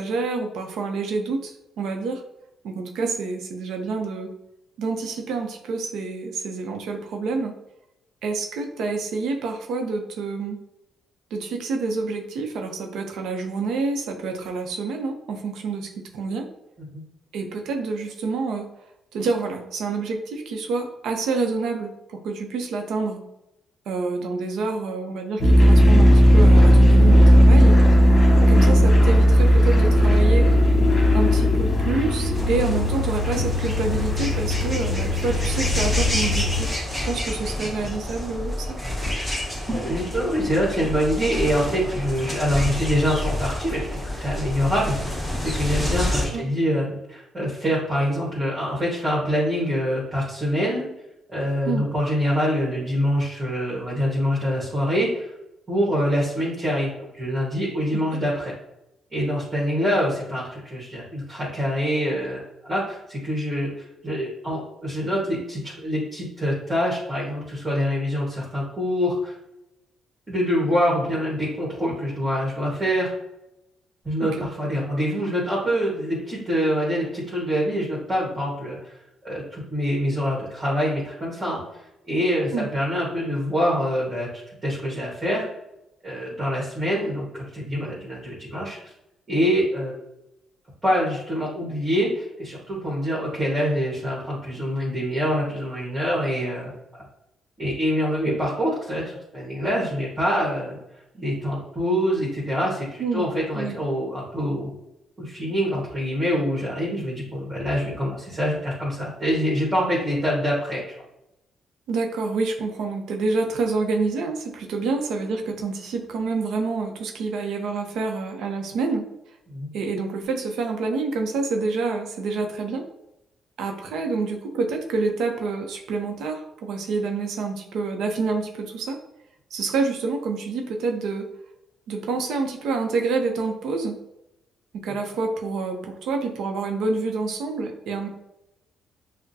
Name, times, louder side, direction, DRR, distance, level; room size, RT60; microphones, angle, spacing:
voice 1, 0.0-2.2 2.6-4.3 4.8-7.5 8.2-10.6 11.3-16.5 17.3-18.7 19.1-23.2 23.9-27.8 28.4-30.5 31.1-38.8 46.3-46.5 51.7-51.8 57.9-58.0 74.2-74.3 82.5-82.7 103.0-103.3 103.5-103.8 111.9-119.1 119.7-122.8 123.6-129.0 129.5-131.3 131.9-134.0 134.7-138.1, right 4 dB, 80° right, 4 dB, 0.6 m, -27 dB
sound 1, 25.4-36.6, equal, 30° left, 1.3 m, -16 dB
sound 2, 32.3-46.3, left 1 dB, 5° right, 1.1 m, -28 dB
voice 2, 39.7-43.8 44.1-50.8 51.3-55.3 55.7-58.5 59.1-69.3 70.3-73.1 74.0-78.9 79.2-81.6 82.1-85.5 86.0-88.8 89.3-89.9 90.8-96.7 97.6-100.8 101.2-104.8 105.2-110.8 119.5-119.7, equal, 25° right, -5 dB, 1.5 m, -25 dB
5.8 x 2.1 x 2.7 m, 0.88 s
cardioid pair, 90°, 0 cm